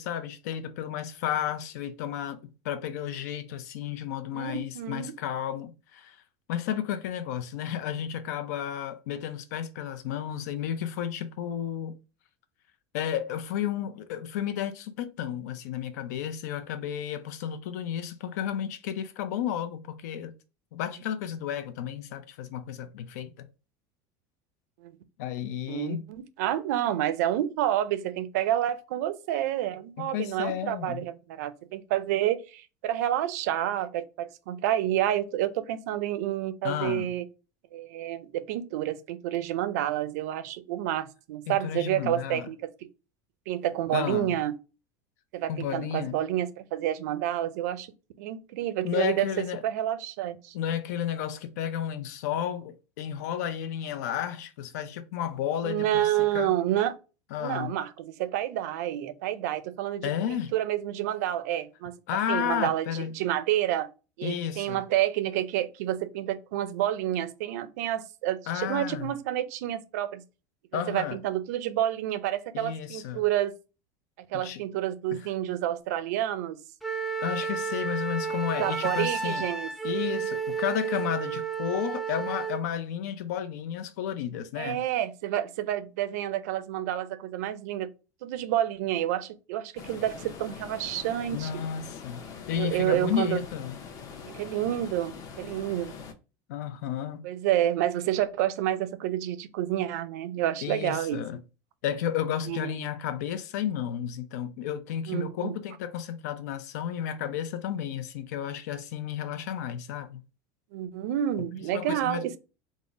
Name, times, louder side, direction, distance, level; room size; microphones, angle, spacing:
voice 1, 0.0-2.4 2.6-6.2 6.5-12.0 12.9-20.3 20.7-23.5 25.2-26.0 30.0-31.0 36.6-37.1 41.5-42.5 43.9-44.3 45.5-46.2 48.8-49.6 50.5-56.5 57.3-57.7 60.0-60.5 62.1-63.1 64.2-64.8 68.5-69.1 70.7-71.2 72.5-73.2 74.3-74.6 75.1-75.2 77.2-79.4 79.8-84.8 91.3-92.2 92.5-93.8 96.5-97.2 100.6-101.4 101.8-110.2 111.7-112.2, left 9 dB, 85° left, 0.5 m, -32 dB
voice 2, 4.3-5.1 24.8-24.9 25.7-37.2 37.7-42.7 43.5-44.5 45.3-47.9 48.2-50.5 55.6-57.0 57.4-61.9 62.3-62.9 63.1-63.9 64.2-70.2 70.9-73.5 74.3-76.6 78.6-79.7 84.6-87.9 88.2-91.5 92.5-93.4 94.3-96.0 97.2-101.2 102.5-102.8 105.1-105.5 110.7-112.4, right 12 dB, 80° right, 0.5 m, -29 dB
Wind instrument woodwind instrument, 76.8-82.6, right 5 dB, ahead, 0.3 m, -32 dB
sound 1, 89.8-96.1, left 5 dB, 40° left, 0.7 m, -43 dB
3.6 x 2.1 x 3.8 m
supercardioid pair, 150°, 9 cm